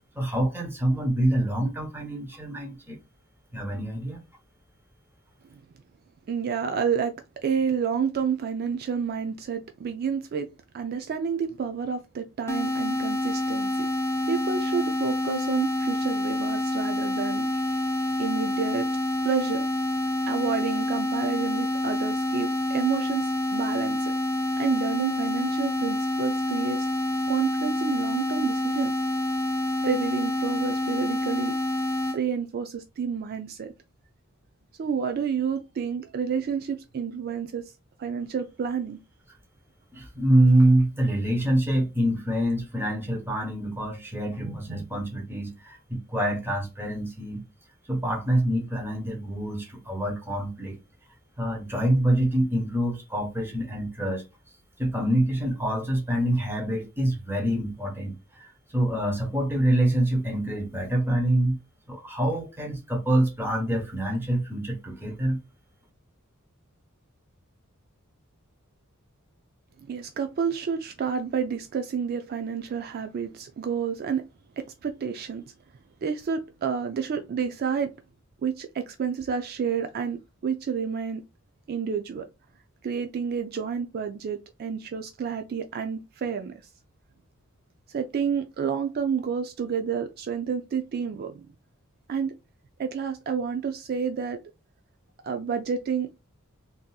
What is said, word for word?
So how can someone build a long-term financial mindset? You have any idea? Yeah, like a long term financial mindset begins with understanding the power of the time and consistency. People should focus on future rewards rather than immediate pleasure. Avoiding comparison with others keeps emotions balanced, and learning financial principles creates confidence in long term decisions. Reviewing progress periodically reinforces the mindset. So, what do you think relationships influences financial planning? Mm, the relationship influence financial planning because shared responsibilities require transparency. So partners need to align their goals to avoid conflict. Uh, joint budgeting improves cooperation and trust. So communication, also spending habits is very important. So uh, supportive relationship encourage better planning. So how can couples plan their financial future together? Yes, couples should start by discussing their financial habits, goals, and expectations. They should uh, they should decide which expenses are shared and which remain individual. Creating a joint budget ensures clarity and fairness. Setting long-term goals together strengthens the teamwork. And at last, I want to say that uh, budgeting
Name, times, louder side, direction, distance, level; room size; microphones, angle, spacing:
voice 1, 0.1-3.0 3.5-4.2 39.9-47.4 47.9-50.7 51.4-54.2 54.8-61.6 61.9-65.4, right 1 dB, 10° right, 1.0 m, -26 dB
voice 2, 6.3-10.5 10.7-13.9 14.3-17.8 18.2-18.9 19.2-19.7 20.3-24.1 24.6-26.9 27.3-28.9 29.8-31.5 32.1-33.7 34.8-37.7 38.0-39.0 69.9-74.2 74.6-75.5 76.0-77.9 78.4-81.2 81.7-82.3 82.8-86.5 87.9-91.5 92.1-92.3 92.8-94.4 95.2-96.1, right 6 dB, 45° right, 0.3 m, -29 dB
sound 1, 12.5-32.2, left 1 dB, 10° left, 0.7 m, -27 dB
3.7 x 2.7 x 2.3 m
head